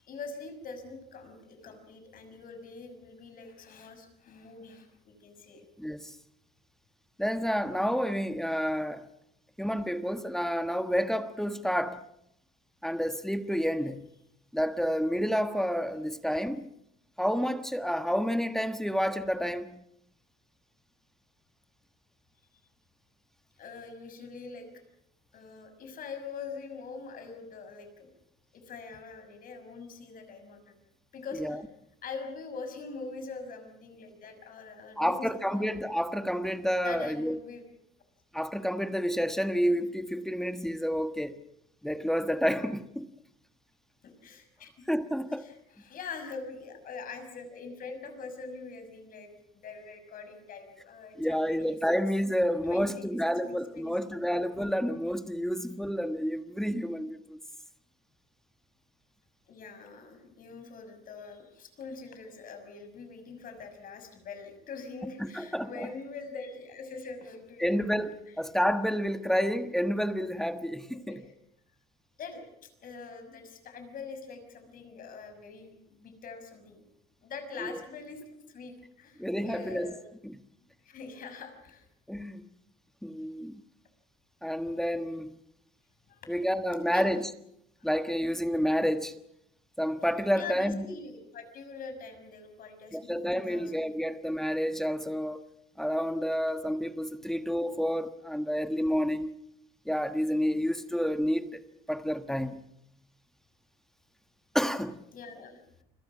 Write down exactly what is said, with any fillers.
Your sleep doesn't come complete, and your day will be like somewhat moody, we can say. Yes. There's uh, now we, uh, human peoples uh, now wake up to start and uh, sleep to end. That uh, middle of uh, this time, how much, uh, how many times we watch at the time? Uh, usually, like, uh, if I was in home, I would uh, like, if I have a holiday, I won't see the time on it because Yeah. I would be watching movies or something like that, or uh, doing After complete, something, after complete and I the, would be after complete the session, we fifty, fifteen minutes is uh, okay. They close the time. yeah, we, uh, as in front of us only we are seeing like the recording time. Uh, it's Yeah, the already time six is uh, most twenty, six valuable, minutes most twenty-seven. valuable and most useful and every human people's. Yeah, even for the school children, uh, we'll be waiting for that last bell to ring. When will that S S R going to End ring? bell, a start bell will crying, end bell will happy. That uh, that start bell is like something uh, very bitter, something. That last bell is sweet. Very happiness. Uh, yeah. Hmm. And then we got a marriage, like uh, using the marriage. Some particular Yeah, that's time, the particular time they will call it as particular time we'll because get, get the marriage also around uh, some people say three to four and early morning. Yeah, it is ne- used to need particular time. yeah, yeah.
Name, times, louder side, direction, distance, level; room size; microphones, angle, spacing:
voice 1, 0.0-5.6 13.6-13.7 23.6-24.7 25.3-28.1 28.5-30.7 31.1-31.6 32.0-35.6 36.8-37.6 44.0-44.7 45.4-49.3 49.6-51.8 52.6-53.1 53.4-54.3 59.5-67.8 68.3-68.4 71.1-71.3 72.2-76.8 77.2-78.2 78.5-80.0 80.8-81.9 86.1-86.3 86.9-87.0 90.3-93.9 105.1-105.6, left 4 dB, 55° left, 6.2 m, -44 dB
voice 2, 5.8-6.1 7.2-9.1 9.6-12.0 12.8-14.2 14.5-16.7 17.2-19.8 31.4-31.6 35.0-37.4 38.3-41.4 41.8-43.1 44.9-45.4 51.2-57.4 65.2-65.9 67.6-71.2 77.6-77.8 79.2-80.0 80.2-80.4 82.1-82.5 83.0-83.6 84.4-85.3 86.3-87.3 87.8-89.2 89.8-90.9 92.9-95.5 95.8-99.3 99.8-101.6 101.9-102.7 104.5-105.0, equal, ahead, 1.4 m, -29 dB
29.5 x 22.0 x 6.1 m
cardioid pair, 110°, 17 cm